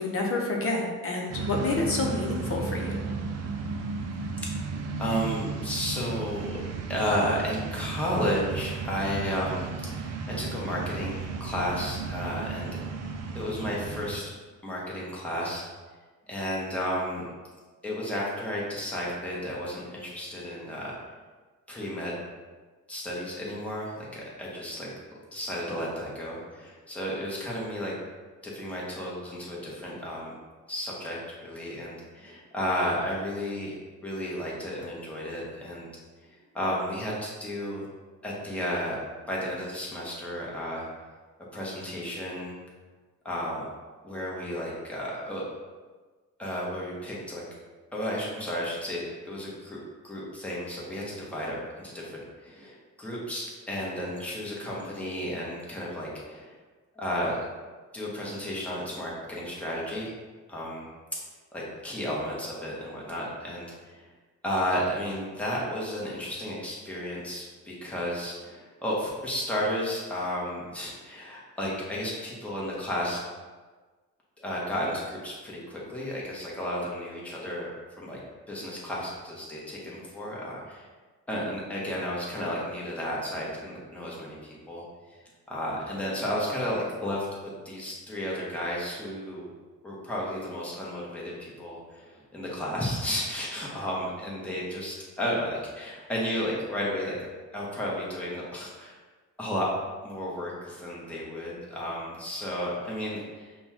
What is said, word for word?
never forget, and what made it so meaningful for you? Um, so uh, in college, I um, I took a marketing class, uh, and it was my first marketing class, and um, it was after I decided I wasn't interested in uh, pre-med studies anymore. Like I, I just like decided to let that go. So it was kind of me like dipping my toes into a different um, subject really, and uh, I really really liked it and enjoyed it. And um, we had to do at the uh, by the end of the semester uh, a presentation um, where we like uh, uh, uh, where we picked like oh actually, I'm sorry I should say it was a group group thing, so we had to divide up into different groups and then choose a company and kind of like uh, do a presentation on its marketing strategy, um, like key elements of it and whatnot. And uh, I mean, that was an interesting experience because, oh, for starters, um, like I guess people in the class uh, got into groups pretty quickly. I guess like a lot of them knew each other from like business classes they'd taken before. Uh, and again, I was kind of like new to that, so I didn't know as many people. Uh, and then so I was kind of like left with these three other guys who were probably the most unmotivated people in the class. um, and they just I don't know, like I knew like right away like I would probably be doing a, a lot more work than they would. Um, so I mean.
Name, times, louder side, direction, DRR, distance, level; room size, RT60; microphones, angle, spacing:
voice 1, 0.0-3.0, left 3 dB, 45° left, -1 dB, 0.8 m, -29 dB
sound 1, 1.3-14.2, right 4 dB, 55° right, 0.5 m, -34 dB
voice 2, 5.0-6.6 6.9-12.7 13.0-14.3 14.6-15.6 16.3-17.3 17.8-20.9 21.7-22.2 22.9-24.9 25.3-27.9 28.5-30.3 30.7-33.8 34.0-35.9 36.2-37.9 38.2-39.0 39.3-40.9 41.5-42.5 43.2-43.7 44.0-45.4 46.4-47.5 47.9-56.5 56.9-57.4 57.9-60.1 60.5-60.9 61.1-61.2 61.5-64.1 64.4-73.2 74.4-77.7 78.0-78.2 78.5-80.9 81.3-84.4 84.7-85.2 85.5-89.5 89.8-97.2 97.5-99.0 99.4-99.7 100.0-103.6, equal, 5° left, -6 dB, 1.1 m, -33 dB
5.3 x 2.4 x 2.8 m, 1.4 s
cardioid pair, 90°, 30 cm